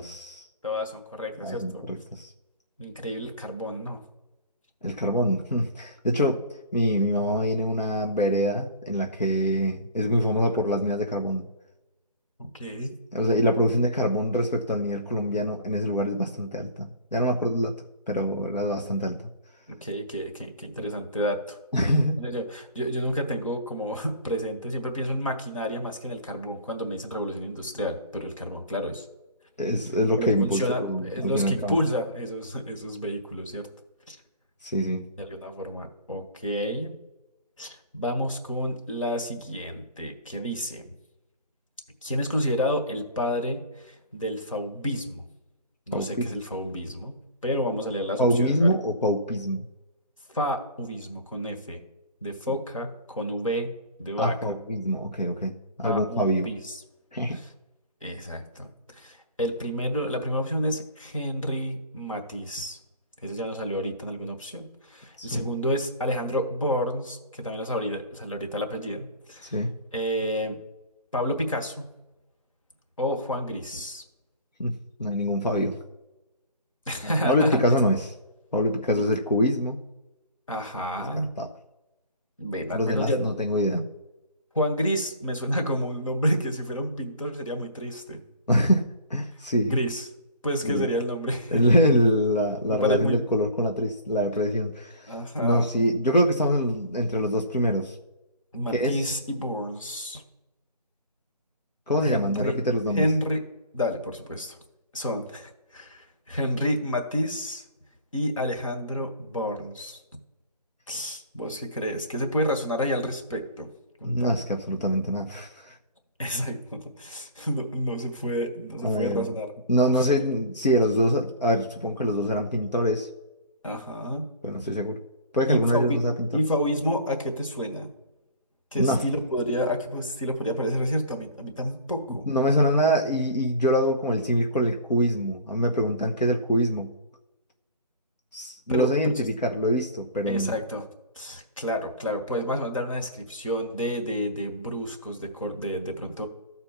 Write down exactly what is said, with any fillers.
Todas son correctas, ¿cierto? Son correctas. Increíble el carbón, ¿no? El carbón. De hecho, mi, mi mamá viene de una vereda en la que es muy famosa por las minas de carbón. Ok. O sea, y la producción de carbón respecto al nivel colombiano en ese lugar es bastante alta. Ya no me acuerdo el dato, pero era bastante alta. Ok, qué, qué, qué interesante dato. Yo, yo, yo nunca tengo como presente, siempre pienso en maquinaria más que en el carbón cuando me dicen revolución industrial, pero el carbón, claro, es, Es, es lo que impulsa, funciona, es al lo fin y que al cabo. impulsa esos, esos vehículos, ¿cierto? Sí, sí. De alguna forma. Ok. Vamos con la siguiente, que dice, ¿quién es considerado el padre del fauvismo? No sé qué es el fauvismo, pero vamos a leer las opciones. ¿Fauvismo o paupismo? Fauvismo con F de foca, con V de Ah, vaca. fauvismo, ok, ok. Algún Fabio. Fauvismo. Exacto. El primero, la primera opción es Henry Matisse. Ese ya nos salió ahorita en alguna opción. El Sí, segundo es Alejandro Borns, que también nos salió ahorita, salió ahorita el apellido. sí. Eh, Pablo Picasso o Juan Gris. No hay ningún Fabio. No, Pablo Picasso no es. Pablo Picasso es el cubismo. Ajá. Descartado. Ven, al Los menos demás ya no tengo idea. Juan Gris me suena como un nombre que si fuera un pintor sería muy triste. Sí, Gris, pues que sería el, el nombre. el- el- la, la Me parece relación del muy... color con la, tris- la depresión. No, Ajá. sí, yo creo que estamos en- entre los dos primeros. ¿Qué es? Matisse y Borns. ¿Cómo se llaman? Me Henry, repite los nombres. Henry, dale, por supuesto. Son Henry Matisse y Alejandro Borns. ¿Vos qué crees? ¿Qué se puede razonar ahí al respecto? No, Contame. es que absolutamente nada. Exacto. No, no se puede, no se A puede ver, razonar. no, no sé si de los dos, a ver, supongo que los dos eran pintores, Ajá. pero no estoy seguro. Puede que ¿Y alguno de ellos no sea faui- y pintor. fauvismo a qué te suena? ¿Qué No, estilo podría, a qué estilo podría parecer, cierto? A mí, a mí tampoco. no me suena nada y, y yo lo hago como el símil con el cubismo. A mí me preguntan qué es el cubismo. S- Lo Pero, sé pero sí, identificar, lo he visto, pero no. exacto. Claro, claro. Puedes más o menos dar una descripción de, de, de bruscos, de, cor- de, de pronto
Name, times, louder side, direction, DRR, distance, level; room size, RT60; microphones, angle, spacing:
voice 1, 0.0-0.5 1.4-2.3 4.8-6.4 6.7-11.5 13.1-17.7 18.1-19.2 21.7-22.1 29.6-31.8 34.6-35.0 45.9-46.4 48.2-49.6 54.2-56.5 57.1-57.4 65.2-65.4 69.5-69.7 74.6-74.7 75.0-75.8 77.0-78.1 78.5-79.8 81.2-81.5 82.7-83.8 88.5-88.8 89.1-89.8 90.6-90.8 91.5-98.0 98.7-99.1 101.9-103.1 114.0-115.8 118.8-119.3 119.7-123.1 124.4-125.0 125.3-126.3 128.8-129.0 132.1-136.9 138.3-140.6, equal, 80° left, 1 dB, 1.2 m, -24 dB
voice 2, 0.6-1.8 2.8-4.0 12.5-13.0 19.8-21.6 22.2-29.1 30.2-33.7 34.1-34.2 35.2-36.9 37.6-40.9 42.0-45.2 45.9-48.7 50.3-51.8 52.2-53.7 54.0-54.6 55.8-56.8 57.3-57.5 58.0-62.8 63.2-69.6 69.9-70.6 71.1-71.9 73.0-74.0 76.9-77.6 80.5-81.4 82.4-83.2 84.5-88.2 89.7-90.1 90.4-91.7 92.7-93.2 95.1-95.6 98.5-100.2 102.0-102.6 102.9-103.4 103.7-104.6 104.9-107.6 108.1-110.0 110.9-113.7 114.0-114.4 116.2-119.5 119.8-120.3 123.6-124.2 125.5-126.0 126.3-127.9 128.7-132.3 138.7-139.2 140.3-140.8 141.2-146.3, equal, 50° left, 3 dB, 1.7 m, -30 dB
13.0 x 4.4 x 7.0 m, 1.0 s
figure-of-eight pair, 170°, 21 cm